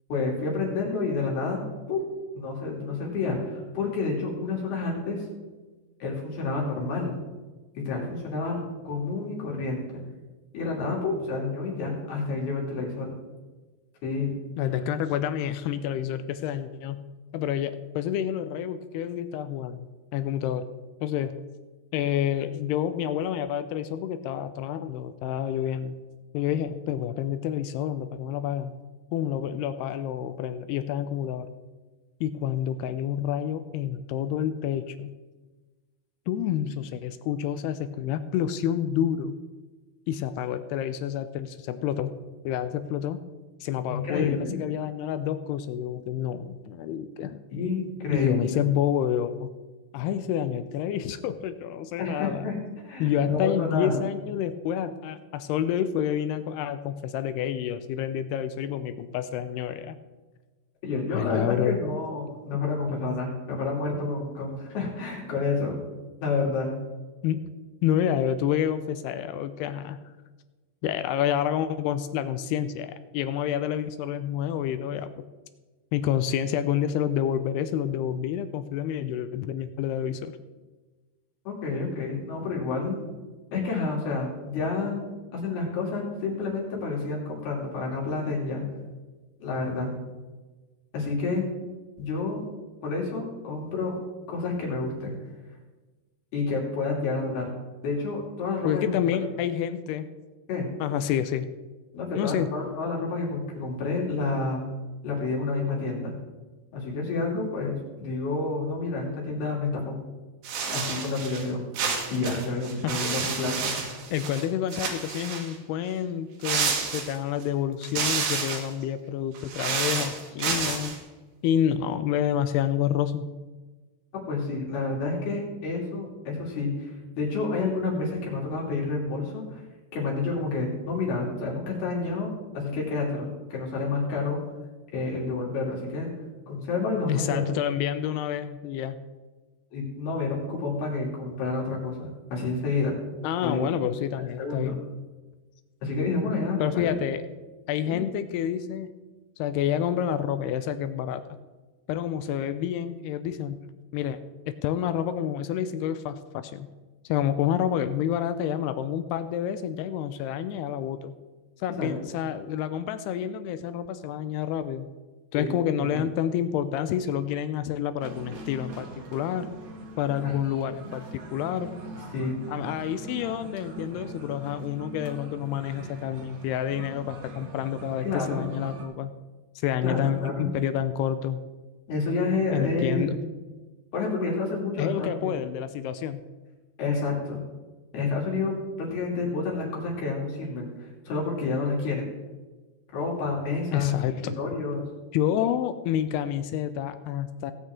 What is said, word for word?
Pues fui aprendiendo y de la nada, ¡pum! No, se, no servía. Porque de hecho, unas horas antes, él funcionaba normal. Literal, funcionaba común y corriente. Y de la nada, ¡pum! Se dañó y ya, hasta ahí llegó el televisor. Sí, La verdad es que me recuerda a mi, a mi televisor que se dañó. Ah, pero ya, por eso te dije lo de rayos, porque es que yo estaba jugando en el computador. Entonces, eh, yo, mi abuela me había apagado el televisor porque estaba tronando, estaba lloviendo. Y yo dije, pues voy a prender el televisor, hombre, ¿para qué me lo apagan? Pum, lo, lo, apaga- lo prendo. Y yo estaba en el computador. Y cuando cayó un rayo en todo el techo, ¡tum! Eso se escuchó, o sea, se escuchó una explosión duro. Y se apagó el televisor, o sea, el televisor se explotó. Ya se explotó. Y se me apagó el juego. Yo pensé que increíble, había dañado las dos cosas. Yo, como que no, marica. Y yo me hice increíble. bobo, yo, ay, se dañó el televisor, yo no sé nada. Y yo No hasta pasó diez nada. años después, a, a, a sol de hoy, fue que vine a, co- a confesar de que "Ey, yo sí prendí el televisor y por mi culpa se dañó, ya". Y yo, yo la ¿Verdad, verdad es que bro? no, no fuera confesado nada, me fuera muerto con, con, con eso, la verdad. N- No, ya, yo tuve que confesar, ya, porque ajá, ya era, ya era como con la conciencia, ya. Y como había televisores nuevos y todo, ya, pues, mi conciencia algún día se los devolveré, se los devolví, le confío en mí, yo le dañé el televisor. Ok, ok, no, pero igual, es que, ajá, o sea, ya hacen las cosas simplemente para que sigan comprando, para ganar plata y ya, la verdad. Así que yo, por eso, compro cosas que me gusten y que puedan llegar a durar. De hecho, toda la Porque ropa es que que compré, también hay gente, ¿qué? ajá, sí, sí, No, que no toda, sé. toda, toda la ropa que, com- que compré la, la pedí en una misma tienda. Así que si algo, pues digo, no, mira, esta tienda me estafó. Así con la que yo digo, y ya, se me, se me quitó el plata. El cuento es que con esas aplicaciones encuentros, que te hagan las devoluciones, que te van a enviar producto otra vez aquí, ¿no? Y no, hombre, demasiado engorroso. Ah, pues sí, la verdad es que eso, eso sí. De hecho, hay algunas veces que me ha tocado pedir reembolso que me han dicho como que, no, mira, sabemos que está dañado, así que quédatelo, que nos sale más caro eh, el devolverlo. Así que consérvalo y nosotros te lo... Exacto, te lo envían de una vez y ya. Y no, ver un cupón para que comprara otra cosa. Así enseguida, Ah, eh, bueno, pero sí, al también está segundo. bien. Así que dije, bueno, ya, Pero ahí. fíjate, hay Sí. gente que dice, o sea, que ella compra la ropa, ya sabe que es barata, pero como se ve bien, ellos dicen, mire, esta es una ropa como, eso le dicen que es fast fashion. O sea, como que una ropa que es muy barata, ya me la pongo un par de veces ya y cuando se daña ya la boto. O sea, Exacto. piensa, la compran sabiendo que esa ropa se va a dañar rápido. Entonces Sí, como que no le dan tanta importancia y solo quieren hacerla para algún estilo en particular, para algún ah, lugar en particular. sí. A- Ahí sí yo donde entiendo eso, pero ajá, uno que de pronto no maneja esa cantidad de dinero para estar comprando cada vez que se daña Claro, la ropa, se dañe claro, tan, en un claro. periodo tan corto, Eso ya es, entiendo. es- por ejemplo, mira, eso hace mucho en Es el que Estados Unidos. puede, el de la situación. Exacto. En Estados Unidos prácticamente botan las cosas que aún sirven, solo porque ya no las quieren. Ropa, mesas, Exacto. escritorios. Yo, mi camiseta hasta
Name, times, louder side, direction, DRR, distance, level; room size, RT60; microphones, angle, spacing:
voice 1, 0.1-1.6 1.9-2.0 2.4-5.3 6.0-7.2 7.8-8.6 8.8-9.8 10.5-13.1 14.0-14.3 43.8-44.5 47.5-48.5 52.0-52.6 52.8-53.9 60.8-65.8 66.2-66.7 81.5-83.0 83.5-88.6 89.4-89.9 90.9-91.5 92.0-92.4 92.8-94.0 94.3-95.2 96.3-97.5 97.8-99.3 100.5-100.7 101.9-104.6 105.0-106.1 106.7-110.0 110.7-111.7 112.1-113.7 124.3-129.6 129.9-134.4 134.9-136.1 136.5-137.6 139.7-142.9 143.4-143.7 144.2-144.7 145.8-146.9 147.9-148.0 161.8-161.9 165.4-166.0 170.2-170.3 172.1-172.4 178.0-178.4 179.8-180.5 181.9-183.1 183.9-185.3 186.8-187.4 187.9-192.1 192.9-194.0 194.4-194.9, left 3 dB, 65° left, -3 dB, 4.6 m, -29 dB
voice 2, 14.6-17.0 17.3-20.7 21.0-21.4 21.9-26.0 26.3-28.7 29.1-31.5 32.2-35.1 36.3-39.4 40.1-42.1 42.5-43.2 43.6-47.4 48.1-49.5 49.9-52.5 53.0-60.0 61.1-61.8 67.2-67.4 67.8-70.0 70.8-75.1 75.9-80.4 98.6-100.1 100.8-101.5 102.2-102.5 112.8-112.9 113.2-113.3 114.1-120.9 121.4-123.3 137.1-139.0 143.2-144.8 146.6-147.2 147.7-148.9 149.4-151.2 151.9-153.6 153.9-154.2 154.5-156.7 157.1-161.1 161.6-164.9 165.3-169.5 170.0-171.7 172.5-179.1 179.6-181.4 182.5-183.2 184.8-186.2 193.7-194.4 195.1-197.5, left 10 dB, 80° left, 11 dB, 2.4 m, -28 dB
sound 1, 110.4-111.5 111.7-114.5 114.7-115.5 116.4-117.4 117.8-118.7 119.3-121.0, right 5 dB, 75° right, 3.7 m, -30 dB
sound 2, 168.0-178.8, right 2 dB, 55° right, 1.9 m, -42 dB
18.0 x 8.7 x 3.7 m, 1.2 s
omnidirectional pair, 5.0 m